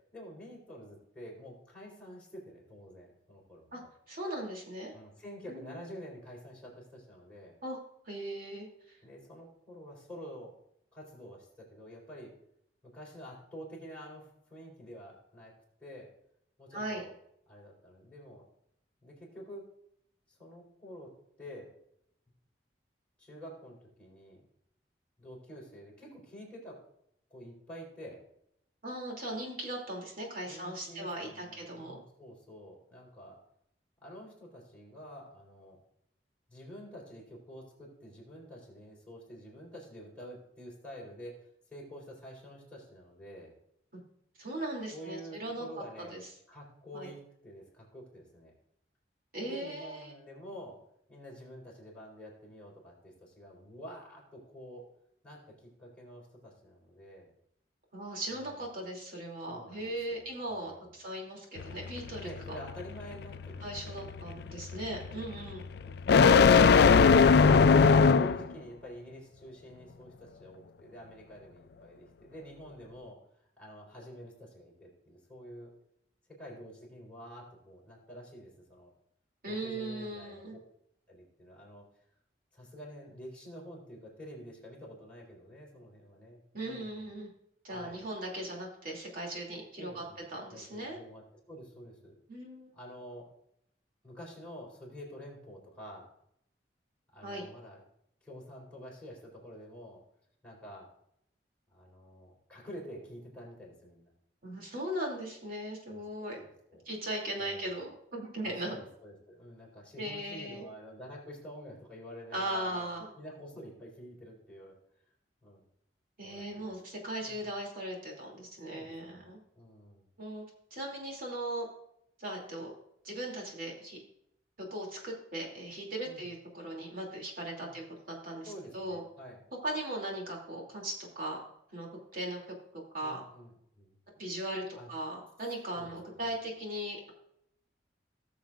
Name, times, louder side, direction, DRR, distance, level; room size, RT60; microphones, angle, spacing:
voice 1, 0.1-3.9 4.9-7.5 9.0-10.5 10.9-12.3 12.8-15.5 15.8-16.1 16.6-17.1 17.5-18.5 19.0-19.7 20.3-21.7 23.2-24.4 25.2-26.8 27.3-28.2 30.5-33.4 34.0-35.8 36.5-43.5 44.9-46.1 46.5-48.5 49.4-50.8 51.1-54.9 55.2-57.3 58.3-58.6 59.5-60.9 62.2-64.4 65.1-66.4 67.0-73.2 73.6-75.7 76.3-78.9 79.5-80.4 81.1-81.9 82.5-87.1 87.7-88.0 89.8-90.2 90.5-92.1 92.7-93.3 94.0-96.1 97.1-97.8 98.2-100.0 100.4-100.9 101.7-104.1 105.9-106.0 106.4-106.8 107.4-107.6 108.4-112.9 113.2-114.7 115.4-115.6 116.2-116.7 117.2-117.4 118.6-119.3 119.5-120.0 126.0-126.3 127.6-127.8 128.5-129.4 133.0-134.0 134.8-134.9 135.7-136.3, equal, 5° left, -5 dB, 4.1 m, -48 dB
voice 2, 4.1-4.9 5.5-5.8 7.6-7.8 8.0-9.0 16.7-17.0 28.8-32.0 43.9-44.0 44.4-45.7 46.1-46.2 46.9-47.1 49.3-50.1 57.9-62.6 63.6-65.6 79.4-80.5 86.5-87.3 87.6-90.0 90.3-91.0 92.3-92.7 97.2-97.5 104.4-106.4 106.8-108.7 110.0-110.7 112.3-113.1 116.2-119.4 120.2-120.4 120.7-121.6 122.2-122.7 123.0-124.0 124.7-129.0 129.6-131.4 131.7-131.9 132.1-132.4 132.9-133.2 134.2-134.6 134.9-137.1, right 1 dB, 55° right, -1 dB, 2.8 m, -38 dB
sound 1, 61.6-68.5, left 5 dB, 65° left, 0.4 m, -22 dB
18.5 x 6.9 x 2.5 m, 0.74 s
head